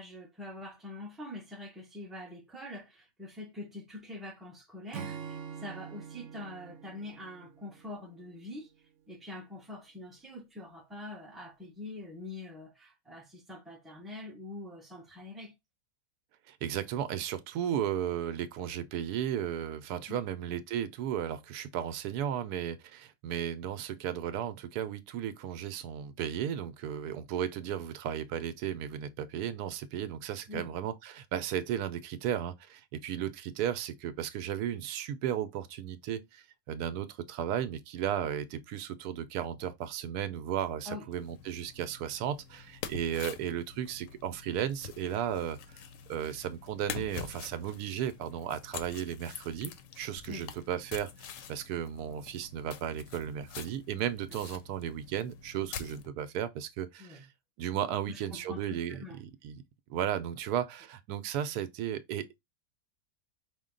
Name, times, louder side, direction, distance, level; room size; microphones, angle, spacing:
voice 1, 0.0-8.7 9.1-15.5 20.1-20.2 30.5-30.7 40.9-41.1 50.3-50.5 57.0-57.3 58.1-58.6 58.9-59.2, left 2 dB, ahead, 0.5 m, -44 dB
Acoustic guitar / Strum, 4.9-8.4, right 7 dB, 65° right, 0.8 m, -44 dB
voice 2, 16.5-45.6 46.1-57.3 57.6-59.0 59.4-59.6 59.9-62.4, right 10 dB, 85° right, 1.1 m, -35 dB
sound 1, 41.1-56.1, left 8 dB, 70° left, 0.9 m, -46 dB
5.1 x 2.2 x 3.7 m
omnidirectional pair, 1.6 m